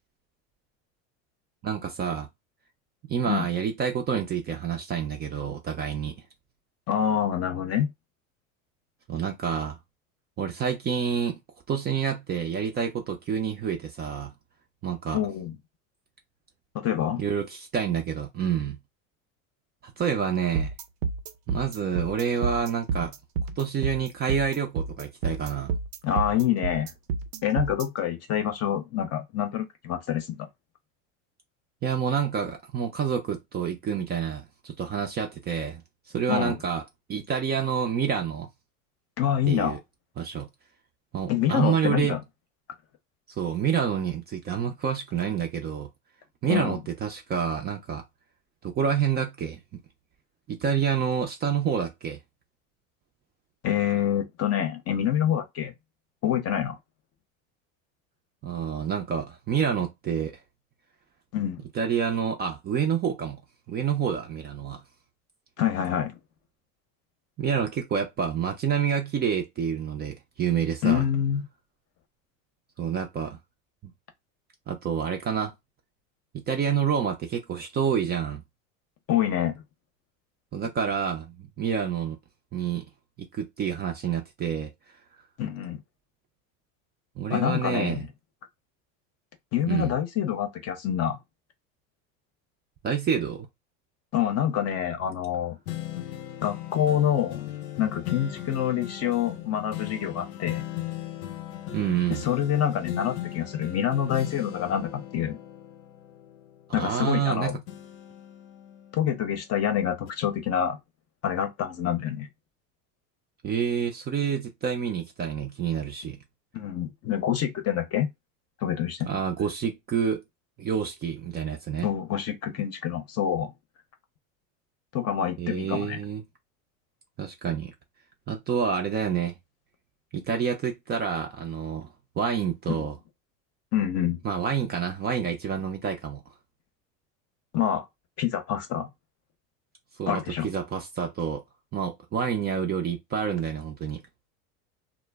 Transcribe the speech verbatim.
なんかさ、今うん。やりたいことについて話したいんだけど、お互いに。ああ、なるほどね。そう、なんか、俺最近、今年になってやりたいこと急に増えてさ、なんか、おお。例えば。いろいろ聞きたいんだけど、うん。例えばね、まず、俺はなんか、今年中に海外旅行とか行きたいかな。ああ、いいね。え、なんかどっか行きたい場所、なんか、なんとなく決まってたりするんだ。いや、もうなんか、もう家族と行くみたいな、ちょっと話し合ってて、それはなんうん。か、イタリアのミラノうわあ、いいな。っていう場所。え、もうあんミラノっまり俺、て何が。そう、ミラノについてあんま詳しくないんだけど、ミラノってうん。確か、なんか、どこら辺だっけ？イタリアの下の方だっけ？えーっとね、え、南の方だっけ。覚えてないな。ああー、なんか、ミラノって、うん。イタリアの、あ、上の方かも。上の方だ、ミラノは。はいはいはい。ミラノ結構やっぱ街並みが綺麗っていうので有名でうーさ、ん。そう、やっぱ、あと、あれかな。イタリアのローマって結構人多いじゃん。多いね。だから、ミラノに行くっていう話になってて、うんうん。あ、俺はなんかね、ね、有名なうん。大聖堂があった気がすんな。大聖堂。あ、なんかね、あの、学校のなんか建築の歴史を学ぶ授業があって、うんうで、ん。それでなんかね、習った気がする。ミラノ大聖堂だかなんだかっていう、なんかすごい、あああ、なんの、か、トゲトゲした屋根が特徴的な、あれがあったはずなんだよね。ええー、それ絶対見に行きたいね。気になるし。うん。で、ゴシックって言うんだっけ。トゲトゲしてるの。ああ、ゴシック様式みたいなやつね。そう、ゴシック建築の、そう、とかまあ言ってもいいかもね。ええー、確かに。あとはあれだよね。イタリアと言ったら、あの、ワインうん。と、うんうん。まあワインかな。ワインが一番飲みたいかも。まあ、ピザ、パスタ、そう、あるでしょ。あとピザ、パスタと、まあワインに合う料理いっぱいあるんだよね、本当に。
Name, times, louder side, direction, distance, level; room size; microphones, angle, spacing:
voice 1, 1.6-2.3 3.1-6.1 9.1-9.8 10.4-11.4 11.7-14.3 14.8-15.2 17.2-18.8 19.8-20.7 21.5-23.1 23.6-25.7 31.8-35.8 36.1-36.8 37.1-38.5 39.5-39.8 40.2-40.5 41.1-42.2 43.4-45.9 46.4-48.0 48.6-49.6 50.5-52.2 58.4-60.4 61.7-63.4 63.7-64.8 67.4-71.1 72.8-73.4 74.7-75.5 76.3-78.4 80.5-82.2 82.5-82.8 83.2-84.7 87.2-88.0 89.7-90.0 92.8-93.5 101.7-102.3 106.7-107.6 113.4-116.2 119.1-120.2 120.6-121.9 125.4-126.2 127.2-127.7 128.3-129.4 130.1-131.9 132.2-133.0 134.2-136.2 140.0-141.4 141.7-144.0, right 7 dB, 25° right, 0.4 m, -28 dB
voice 2, 6.9-7.9 15.1-15.6 16.7-17.2 26.0-26.9 27.4-30.5 36.3-36.6 39.2-39.8 41.3-42.2 46.5-46.8 53.6-55.7 56.2-56.8 61.3-61.6 65.6-66.1 70.8-71.4 79.1-79.6 85.4-85.8 87.3-88.1 89.5-91.2 94.1-95.6 96.4-97.4 97.8-100.7 102.1-105.4 106.7-107.6 108.9-110.8 111.2-112.3 116.5-118.1 118.6-119.2 121.8-123.5 124.9-126.0 132.7-132.9 133.7-134.2 137.5-137.8 138.2-138.9 140.1-140.5, left 10 dB, 40° left, 0.7 m, -26 dB
sound 1, 20.6-27.9, right 5 dB, 75° right, 0.7 m, -29 dB
sound 2, 95.6-107.3 107.7-109.6 110.1-110.2, left 12 dB, 85° left, 0.6 m, -38 dB
2.1 x 2.0 x 3.3 m
supercardioid pair, 110°, 41 cm